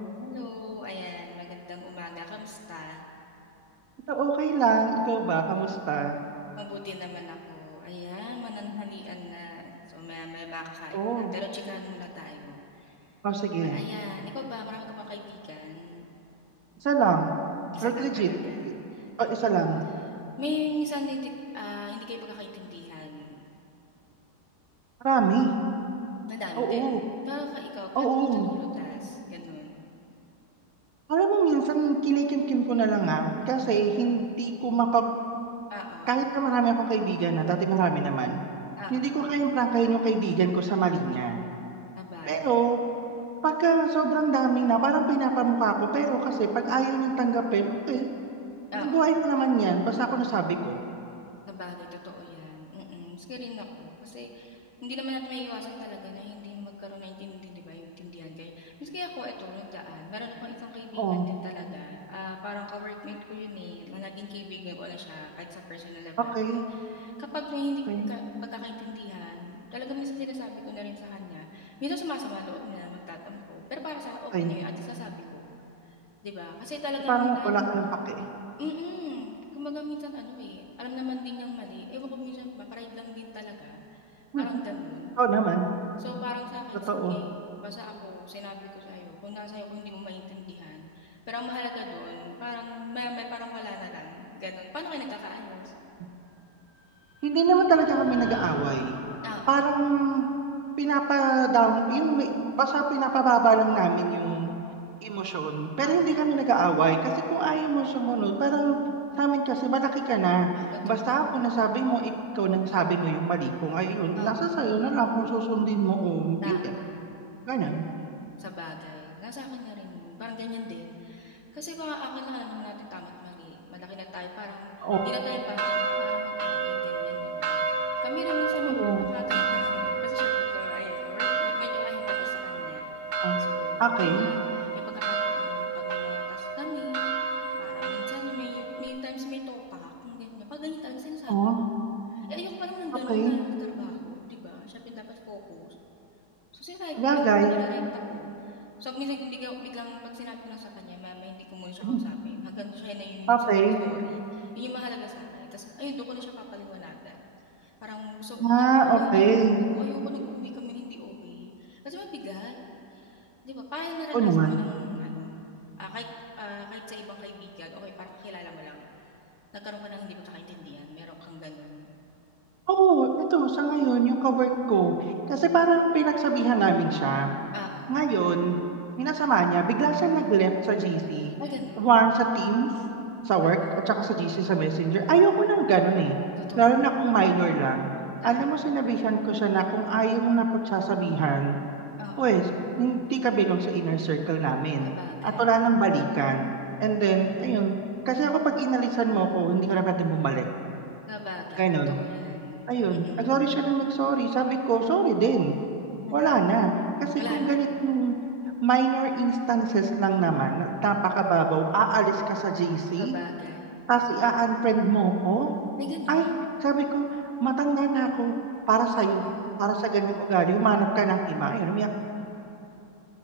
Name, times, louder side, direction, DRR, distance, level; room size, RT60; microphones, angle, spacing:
voice 1, 0.2-3.1 6.6-13.0 13.6-16.1 17.7-19.3 19.8-23.4 26.2-29.9 35.7-36.1 38.8-39.1 42.0-42.5 48.7-49.0 51.5-68.2 68.5-75.5 76.2-77.7 78.6-85.1 86.0-95.7 99.2-99.5 105.8-106.1 110.9-111.4 114.2-114.6 116.4-117.0 117.6-141.4 141.6-141.8 142.1-145.8 146.5-147.8 148.1-157.2 157.6-162.6 162.9-165.5 165.8-166.1 166.4-169.1 169.5-172.0 177.5-178.0 181.4-181.9 183.4-183.9 186.4-186.6 188.2-188.7 192.0-192.6 194.8-195.4 197.0-197.5 201.1-203.3 206.0-206.2 207.2-207.8 213.0-213.8 215.8-216.4 218.9-219.6, left 2 dB, 55° left, 1 dB, 0.8 m, -39 dB
voice 2, 4.1-6.2 10.9-11.3 13.2-13.8 16.8-17.3 17.8-18.3 19.2-19.8 25.0-25.5 26.6-27.0 28.0-28.5 31.1-35.1 36.1-38.4 38.9-41.4 42.3-42.8 43.4-48.1 48.7-50.8 61.0-61.3 66.2-66.6 67.9-68.1 74.3-74.5 77.1-78.2 84.3-84.5 85.2-85.7 86.9-87.2 97.2-99.0 99.5-100.3 100.8-104.5 105.0-108.8 109.2-116.6 117.5-117.8 124.8-125.0 128.6-129.1 133.2-133.4 133.8-134.3 141.3-141.6 143.1-143.4 147.0-147.5 151.8-152.0 153.3-153.8 158.4-159.6 164.1-164.6 172.7-174.9 175.3-177.3 177.9-178.6 179.0-181.3 181.8-182.7 183.2-183.6 183.9-186.2 186.6-187.9 188.2-191.6 192.2-192.5 192.8-194.9 195.2-196.5 196.8-197.7 198.1-200.4 201.6-202.0 202.7-205.6 206.1-206.7 207.0-208.1 208.6-213.1 213.9-215.5 216.1-216.3 216.6-218.3 218.7-219.2 219.6-221.9, right 5 dB, 65° right, 4 dB, 0.9 m, -24 dB
sound 1, 96.5-100.8, equal, 40° left, 1.7 m, -42 dB
sound 2, 124.9-138.9, right 5 dB, 80° right, 1.5 m, -30 dB
12.0 x 6.6 x 8.7 m, 2.9 s
omnidirectional pair, 1.9 m